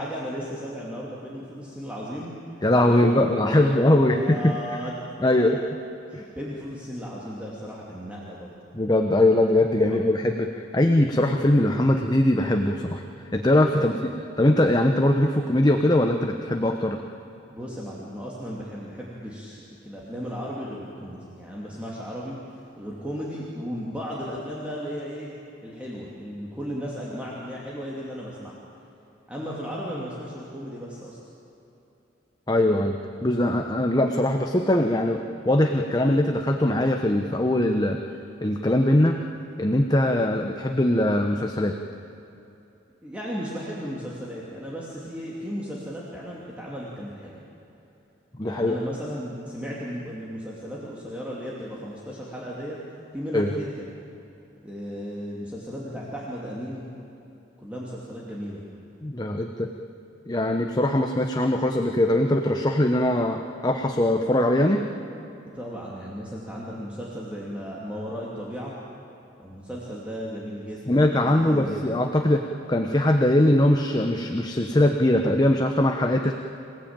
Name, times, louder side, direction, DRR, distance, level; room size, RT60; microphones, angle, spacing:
voice 1, 0.0-2.3 2.8-4.9 5.2-5.6 6.1-8.6 9.9-10.0 13.7-14.0 17.5-22.4 22.8-25.3 25.6-28.5 29.3-31.2 43.0-47.4 48.4-52.8 53.1-53.9 54.6-56.9 57.6-58.6 65.5-68.7 69.4-71.9, equal, 5° right, -6 dB, 2.7 m, -35 dB
voice 2, 2.6-4.5 5.2-5.6 6.1-6.2 8.7-13.0 13.3-13.9 14.4-17.0 32.5-38.0 38.4-39.2 39.6-41.8 48.4-48.7 53.3-53.5 59.0-59.7 60.3-64.8 70.9-76.3, left 1 dB, 20° left, 4 dB, 0.9 m, -21 dB
26.5 x 17.5 x 8.9 m, 2.9 s
head